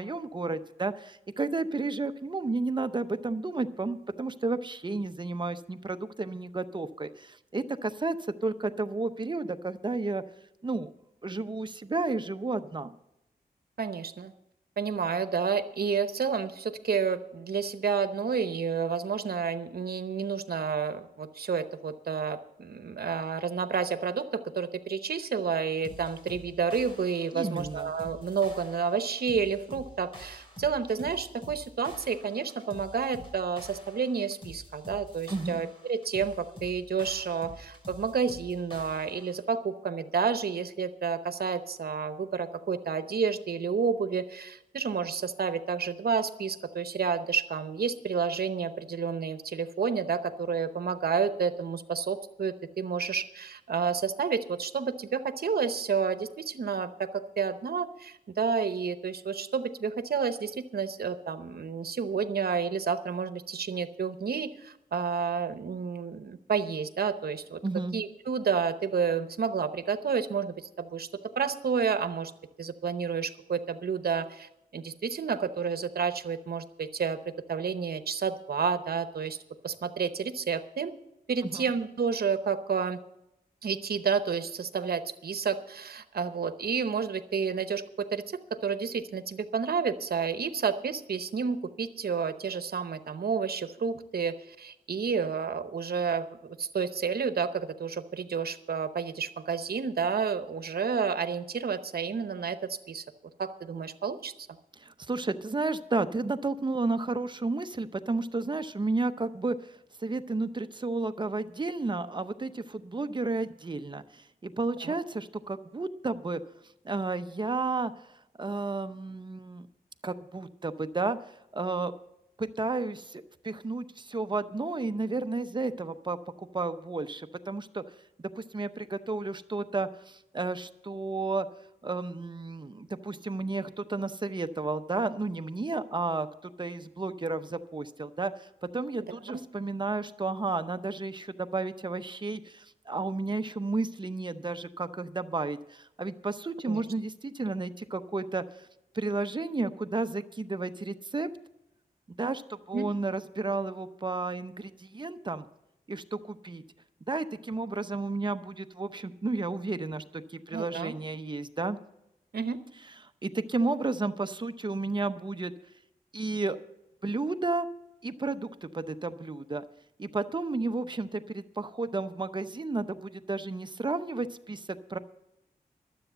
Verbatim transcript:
в моем городе, да. И когда я переезжаю к нему, мне не надо об этом думать, пом- потому что я вообще не занимаюсь ни продуктами, ни готовкой. Это касается только того периода, когда я, ну, живу у себя и живу одна. Конечно, понимаю, да. И в целом все-таки для себя одной, э, возможно, не, не нужно вот все это вот а, м, а, разнообразие продуктов, которые ты перечислила, и там три вида рыбы, и, Именно. возможно, много на- овощей или фруктов. В целом, ты знаешь, в такой ситуации, конечно, помогает а, составление списка, да, то есть Мгм. а, перед тем, как ты идешь а, в магазин а, или за покупками, даже если это касается выбора какой-то одежды или обуви, ты же можешь составить также два списка, то есть рядышком. Есть приложения определенные в телефоне, да, которые помогают этому, способствуют, и ты можешь а, составить, вот что бы тебе хотелось, а, действительно, так как ты одна, да, и то есть вот что бы тебе хотелось действительно с- э, там м, сегодня или завтра, может быть, в течение трех дней а, м, поесть, да, то есть вот Мгм. какие блюда ты бы смогла приготовить, может быть, это будет что-то простое, а может быть, ты запланируешь какое-то блюдо, э, действительно, которое затрачивает, может быть, э, приготовление часа два, да, то есть вот посмотреть рецепты перед Мгм. тем тоже, как а, идти, да, то есть составлять список, а, вот. И, может быть, ты найдешь какой-то рецепт, который действительно тебе понравится, и в соответствии с ним купить э, те же самые там овощи, фрукты, и э, уже вот с той целью, да, когда ты уже придешь, по- поедешь в магазин, да, уже ориентироваться именно на этот список. Вот как ты думаешь, получится? Слушай, ты знаешь, да, ты натолкнула на хорошую мысль, потому что, знаешь, у меня как бы советы нутрициологов отдельно, а вот эти фудблогеры отдельно. И Так, получается, что как будто бы э, я, эм, как будто бы, да, э, пытаюсь впихнуть все в одно, и, наверное, из-за этого по- покупаю больше, потому что, допустим, я приготовлю что-то, э, что эм, допустим, мне кто-то насоветовал, да, ну не мне, а кто-то из блогеров запостил, да, потом я тут же да, вспоминаю, что, ага, надо же еще добавить овощей, а у меня еще мысли нет даже, как их добавить. А ведь, по сути, можно конечно. действительно найти какое-то приложение, куда закидывать рецепт, да, чтобы он разбирал его по ингредиентам и что купить. Да, и таким образом у меня будет, в общем, ну, я уверена, что такие Ну да. приложения есть, да. Мгм. И таким образом, по сути, у меня будет и блюдо, и продукты под это блюдо. И потом мне, в общем-то, перед походом в магазин надо будет даже не сравнивать список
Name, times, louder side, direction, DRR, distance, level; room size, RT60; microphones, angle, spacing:
voice 1, 0.0-10.2 10.6-10.9 11.2-12.9 27.3-27.9 35.3-35.6 67.6-67.9 81.4-81.6 104.7-116.4 116.8-117.9 118.4-119.7 120.0-121.9 122.4-127.9 128.4-131.5 131.8-136.3 136.6-148.7 148.9-151.3 152.2-155.5 155.9-156.6 157.1-161.8 163.2-165.5 166.1-166.6 167.0-167.7 168.0-169.6 170.0-175.0, right 3 dB, 30° right, 9 dB, 0.7 m, -32 dB
voice 2, 13.8-14.3 14.8-67.6 67.9-71.1 71.4-72.3 72.6-77.2 77.5-79.4 79.6-80.9 81.3-83.0 83.6-103.0 103.4-104.5 114.8-115.0 139.3-139.4 146.7-146.8 152.7-152.9 160.5-160.9 162.3-162.6, right 6 dB, 75° right, 10 dB, 0.9 m, -30 dB
sound 1, 25.8-39.4, equal, 35° left, 3.1 m, -48 dB
12.5 x 7.8 x 8.0 m, 0.86 s
wide cardioid pair, 100°, 16 cm